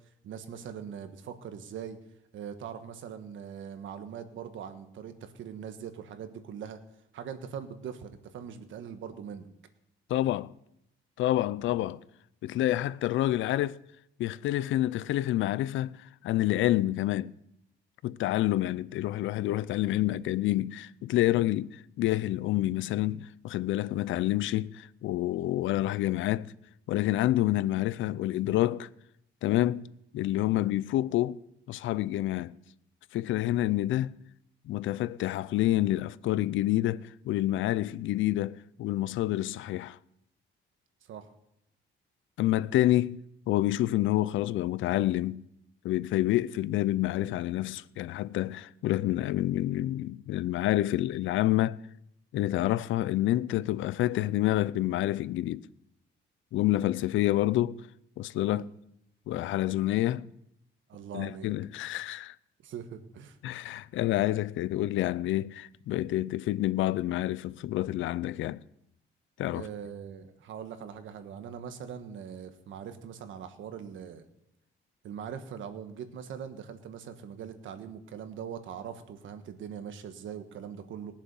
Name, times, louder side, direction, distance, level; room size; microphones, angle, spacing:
voice 1, 0.2-2.0 2.3-6.8 7.1-9.5 30.5-30.7 41.1-41.3 58.5-58.7 59.3-59.5 60.9-61.5 62.6-63.4 69.5-74.2 75.0-81.1, right 8 dB, 75° right, 1.4 m, -41 dB
voice 2, 10.1-10.5 11.2-12.0 12.4-13.8 14.2-17.3 18.0-26.5 26.9-28.9 29.4-29.8 30.1-31.4 31.7-32.6 33.1-34.1 34.7-40.0 42.4-43.2 43.5-45.4 45.8-51.8 52.3-55.7 56.5-57.8 58.2-58.7 59.3-60.3 61.1-62.3 63.4-68.6 69.4-69.7, left 14 dB, 80° left, 0.5 m, -28 dB
19.5 x 7.4 x 5.4 m
cardioid pair, 90°, 20 cm